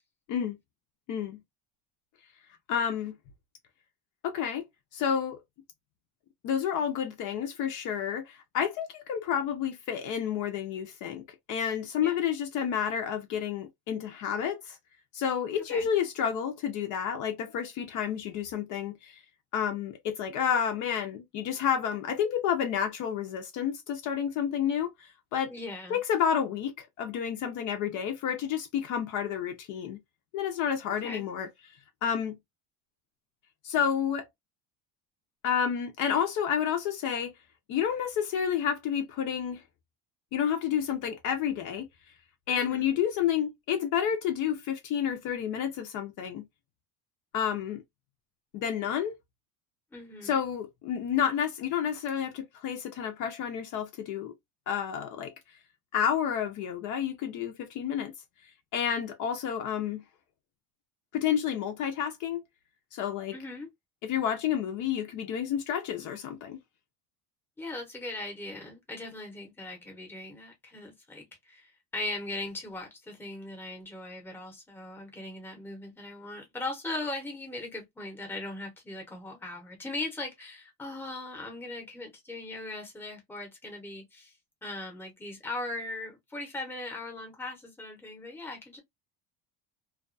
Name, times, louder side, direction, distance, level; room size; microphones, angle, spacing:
voice 1, 1.1-1.4 2.7-3.2 4.2-4.6 4.9-5.4 6.4-14.8 15.1-19.2 19.5-25.5 25.9-30.0 30.3-31.5 32.0-32.4 33.6-34.3 35.4-37.3 37.7-39.6 40.3-41.9 42.5-46.5 47.3-47.8 48.5-49.2 50.2-54.3 54.7-55.3 55.9-58.1 58.7-60.0 61.1-62.4 62.9-63.4 64.0-66.6, left 8 dB, 50° left, 0.6 m, -30 dB
voice 2, 25.5-26.0 31.0-31.2 42.6-42.9 49.9-50.4 63.3-63.7 67.6-84.3 84.6-88.8, left 2 dB, 5° left, 0.8 m, -39 dB
2.4 x 2.3 x 2.4 m
cardioid pair, 160°, 38 cm